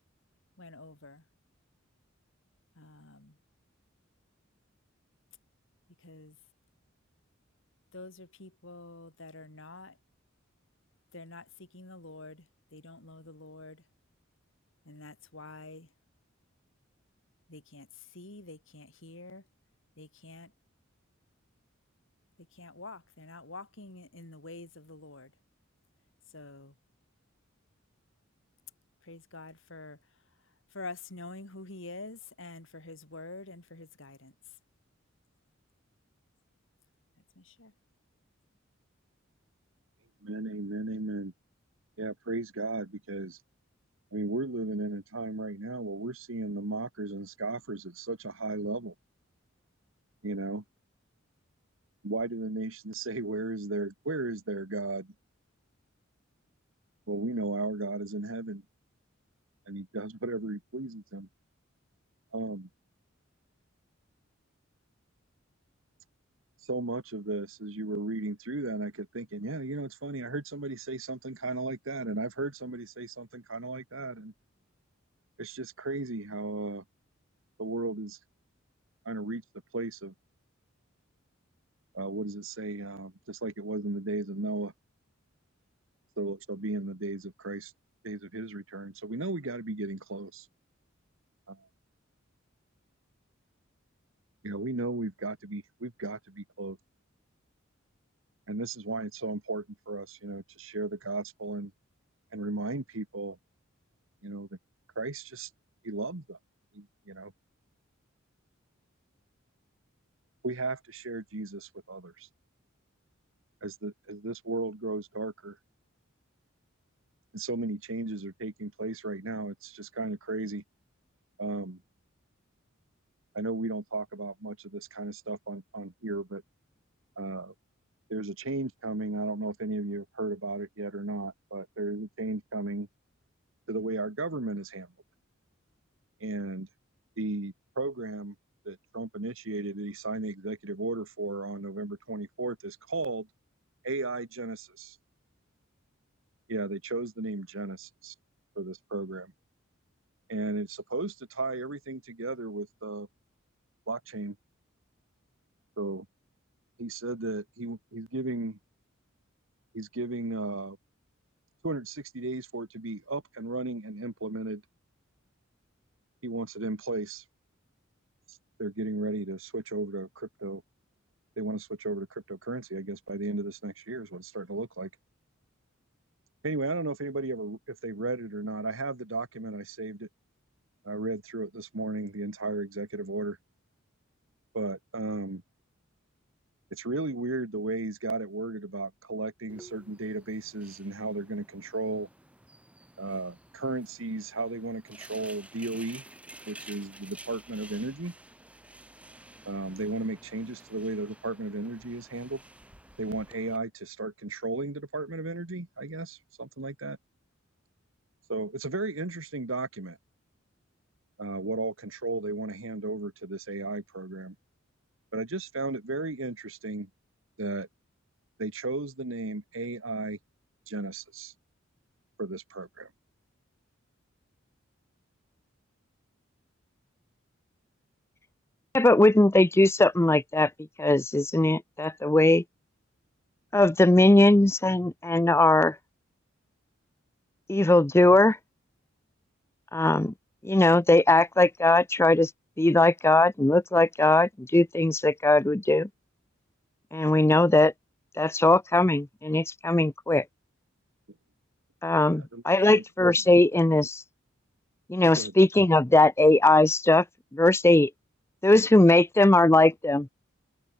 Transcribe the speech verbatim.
went over. Um, because those are people that are not, they're not seeking the Lord. They don't know the Lord. And that's why they can't see, they can't hear, they can't, they can't walk. They're not walking in the ways of the Lord. So praise God for, for us knowing who He is and for His word and for His guidance. That's my share. Amen, amen, amen. Yeah, praise God, because, I mean, we're living in a time right now where we're seeing the mockers and scoffers at such a high level. You know, why do the nations say, where is their, where is their God? Well, we know our God is in heaven, and He does whatever He pleases Him. Um, so much of this, as you were reading through that, and I kept thinking, yeah, you know, it's funny. I heard somebody say something kind of like that, and I've heard somebody say something kind of like that, and it's just crazy how uh, the world is kind of reached the place of, uh, what does it say? Um, just like it was in the days of Noah, so it shall be in the days of Christ, days of His return. So we know we got to be getting close. Uh, you know, we know we've got to be, we've got to be close. And this is why it's so important for us, you know, to share the gospel and, and remind people, you know, that Christ just, He loves them. He, you know, we have to share Jesus with others. As the, as this world grows darker and so many changes are taking place right now, it's just kind of crazy. Um, I know we don't talk about much of this kind of stuff on, on here, but, uh, there's a change coming. I don't know if any of you have heard about it yet or not, but there is a change coming to the way our government is handled. And the program that Trump initiated, that he signed the executive order for on November twenty-fourth, is called A I Genesis. Yeah, they chose the name Genesis for this program. And it's supposed to tie everything together with uh, blockchain. So he said that he he's giving he's giving uh, two hundred sixty days for it to be up and running and implemented. He wants it in place. They're getting ready to switch over to crypto. They want to switch over to cryptocurrency, I guess, by the end of this next year is what it's starting to look like. Anyway, I don't know if anybody ever, if they read it or not. I have the document. I saved it. I read through it this morning, the entire executive order. But um, it's really weird the way he's got it worded about collecting certain databases and how they're going to control uh, currencies, how they want to control D O E, which is the Department of Energy. Um, they want to make changes to the way the Department of Energy is handled. They want A I to start controlling the Department of Energy, I guess, something like that. So it's a very interesting document, uh, what all control they want to hand over to this A I program. But I just found it very interesting that they chose the name A I Genesis for this program. Yeah, but wouldn't they do something like that? Because isn't it that the way of the minions and, and our evildoer? Um, you know, they act like God, try to be like God and look like God and do things that God would do. And we know that that's all coming, and it's coming quick. Um, I liked verse eight in this, you know, speaking of that A I stuff, verse eight, those who make them are like them.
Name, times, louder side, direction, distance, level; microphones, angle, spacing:
voice 1, 0.6-1.2 2.7-3.4 6.0-6.4 7.9-10.0 11.1-13.8 14.8-15.9 17.5-19.4 20.0-20.5 22.4-25.3 26.3-26.7 29.0-30.0 30.7-34.6 37.3-37.7, left 3 dB, 70° left, 3.4 m, -47 dB
voice 2, 40.2-41.3 42.0-43.4 44.1-48.9 50.2-50.6 52.0-55.1 57.1-58.6 59.7-61.3 62.3-62.7 66.7-74.3 75.4-76.8 77.6-78.2 79.1-79.4 79.7-80.1 81.9-84.7 86.2-87.7 88.0-90.5 91.5-91.6 94.4-96.8 98.5-101.7 102.3-103.4 104.2-104.5 105.0-105.5 105.8-106.4 106.7-107.3 110.4-112.3 113.6-115.6 117.3-120.6 121.4-121.8 123.3-126.4 127.2-127.5 128.1-132.9 133.7-134.9 136.2-136.7 137.2-138.4 138.7-143.3 143.8-145.0 146.5-148.1 148.6-149.3 150.3-153.1 153.9-154.4 155.8-156.1 156.8-158.6 159.7-160.8 161.6-164.6 166.2-167.2 168.6-170.6 171.4-174.9 176.4-180.1 180.8-183.4 184.5-185.4 186.7-192.1 193.0-196.0 196.5-198.1 199.4-202.4 203.0-207.0 208.3-210.0 211.2-214.4 215.1-216.9 217.4-217.7 218.4-220.2 220.7-221.3 222.2-222.9 252.1-252.4 252.7-253.1 255.2-255.3, right 2 dB, 75° right, 1.8 m, -34 dB
sound 1, 189.5-203.6, right 1 dB, 5° right, 4.0 m, -52 dB
voice 3, 228.7-230.5 230.8-232.4 233.5-235.7 237.5-238.4 239.7-240.1 240.4-242.3 242.6-245.9 246.9-247.7 248.2-250.2 251.8-254.0 254.9-257.0 257.3-257.9 258.4-260.1, left 2 dB, 15° left, 0.6 m, -20 dB
head